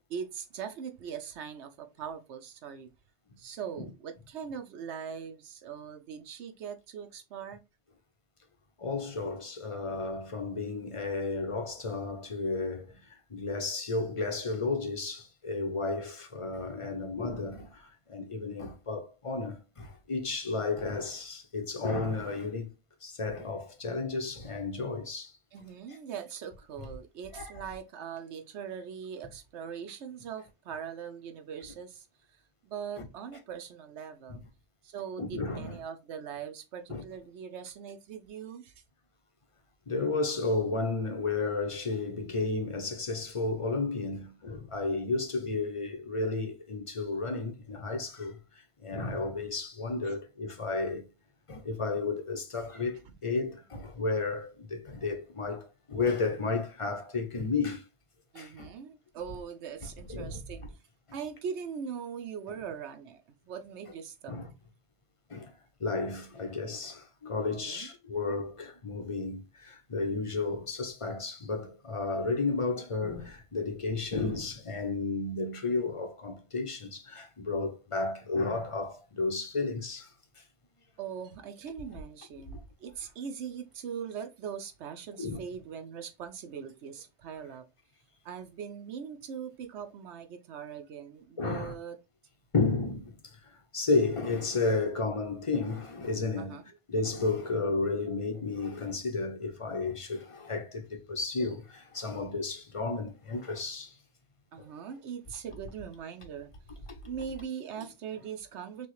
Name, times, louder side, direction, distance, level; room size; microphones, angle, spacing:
voice 1, 0.1-2.9 3.4-7.6 25.5-32.1 32.6-34.4 34.8-38.7 50.0-50.1 53.1-53.2 58.3-60.6 61.1-63.2 63.5-64.4 67.5-67.9 81.0-87.6 88.2-92.0 94.6-94.8 96.4-96.7 104.5-106.5 107.1-108.9, right 7 dB, 80° right, 1.0 m, -41 dB
voice 2, 8.8-13.0 13.3-22.7 23.0-25.3 27.3-27.5 33.0-33.1 34.3-34.4 35.2-35.8 36.9-37.0 39.9-48.4 48.8-51.0 51.5-57.8 58.3-58.7 60.1-60.4 64.3-64.5 65.3-65.5 65.8-80.1 82.5-82.6 85.2-85.4 91.4-91.7 92.5-93.4 93.7-96.6 96.9-103.9 104.6-104.7, left 3 dB, 35° left, 0.7 m, -32 dB
6.2 x 2.3 x 3.1 m
omnidirectional pair, 1.1 m